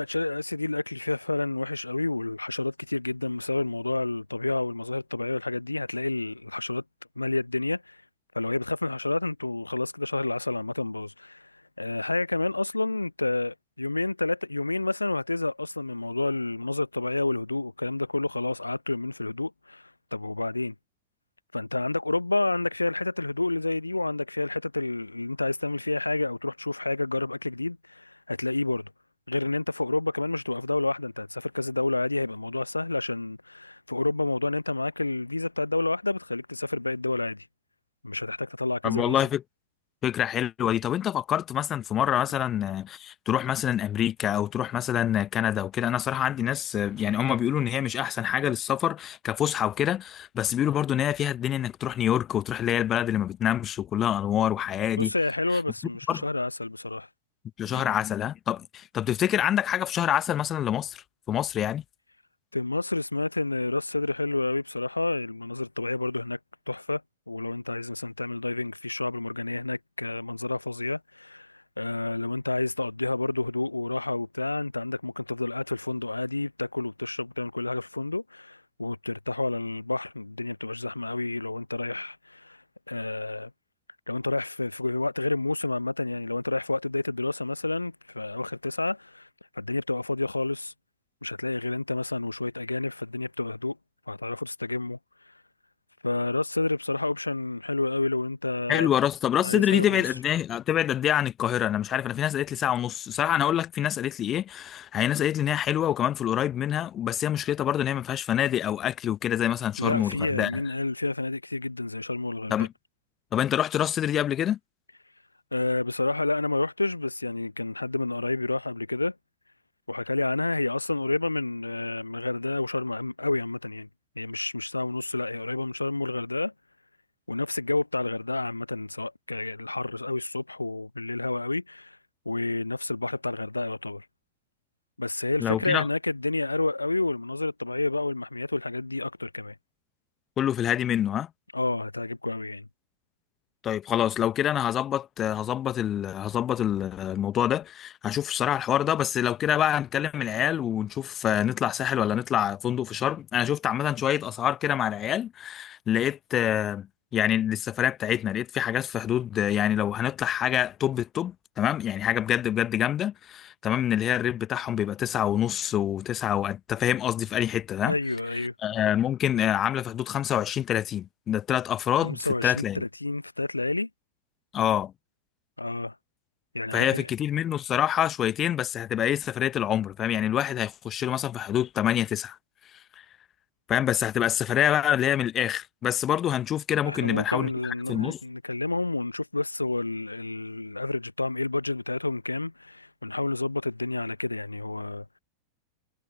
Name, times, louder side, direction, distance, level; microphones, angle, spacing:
voice 1, 0.0-6.8 7.2-8.0 8.3-11.5 11.8-20.7 21.5-28.9 29.3-37.5 38.0-39.3 55.0-57.1 57.7-57.9 62.5-66.4 66.7-67.0 67.3-83.5 84.1-89.3 89.5-90.7 91.2-93.8 94.1-95.0 96.0-98.9 99.4-100.0 109.8-112.5 115.5-119.1 119.9-123.9 124.2-126.5 127.3-132.0 132.3-134.1 135.0-139.6 141.5-142.7 167.8-168.5 172.0-173.9 175.6-176.0 176.5-177.1 186.8-195.1, left 2 dB, 85° left, 0.8 m, -29 dB
voice 2, 38.8-39.4 40.0-55.1 56.1-56.2 57.6-61.8 98.7-110.6 112.5-112.7 113.3-114.6 135.4-135.9 140.4-141.3 143.6-156.9 157.1-167.9 168.6-172.8 174.5-174.9 176.7-182.4 183.7-188.2, left 10 dB, 30° left, 0.9 m, -26 dB
figure-of-eight pair, 90°, 0 cm